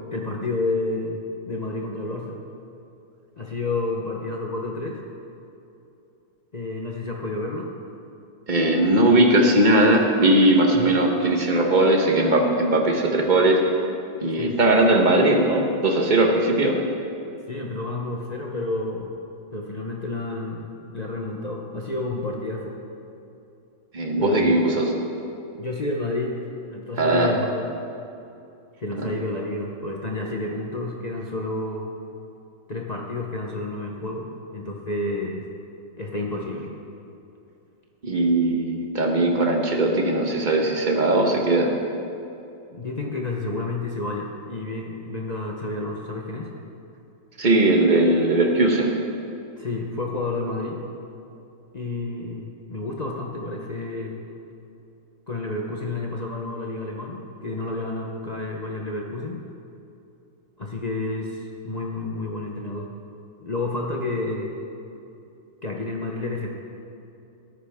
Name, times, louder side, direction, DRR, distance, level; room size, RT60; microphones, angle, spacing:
voice 1, 0.0-2.4 3.4-5.0 6.5-7.7 10.7-11.0 14.3-14.6 17.5-19.1 19.5-22.8 24.2-24.7 25.6-26.4 26.7-27.7 28.8-31.9 32.7-35.5 36.0-36.7 42.7-46.5 49.6-50.8 51.7-54.2 55.3-59.4 60.6-62.9 63.4-64.5 65.6-66.5, left 2 dB, 60° left, -1 dB, 0.4 m, -30 dB
voice 2, 8.5-13.6 14.2-16.8 23.9-24.9 27.0-27.3 38.0-41.7 47.4-48.9, right 1 dB, 30° right, 1 dB, 1.0 m, -19 dB
18.0 x 9.8 x 3.6 m, 2.7 s
omnidirectional pair, 2.2 m